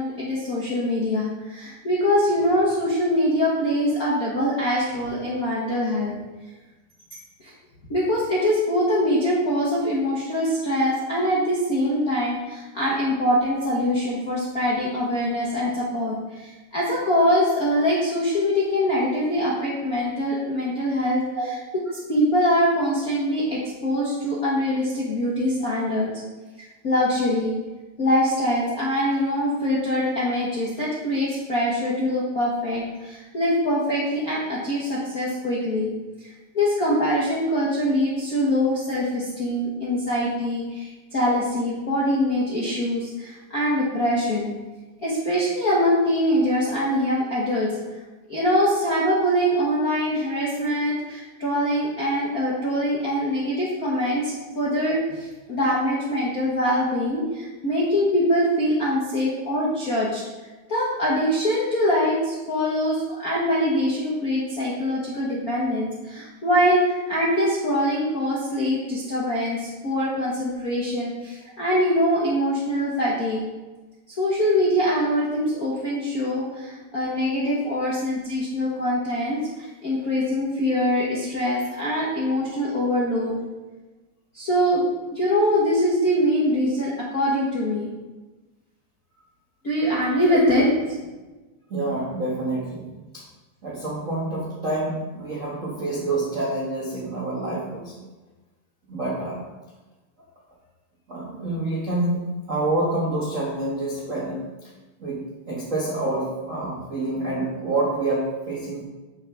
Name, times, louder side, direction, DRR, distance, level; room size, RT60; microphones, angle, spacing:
voice 1, 0.0-6.1 7.4-7.5 7.9-21.2 22.1-26.1 26.8-27.5 28.0-35.9 36.2-36.3 36.5-44.5 45.0-47.7 48.3-60.2 60.7-73.4 74.1-83.4 84.3-84.8 85.1-87.9 89.6-90.7, equal, 65° left, -6 dB, 0.8 m, -23 dB
voice 2, 91.7-92.9 93.1-93.2 93.6-98.1 98.9-99.4 101.1-104.7 105.0-108.8, right 2 dB, 85° right, -5 dB, 0.7 m, -27 dB
8.2 x 6.6 x 3.5 m, 1.2 s
omnidirectional pair, 3.7 m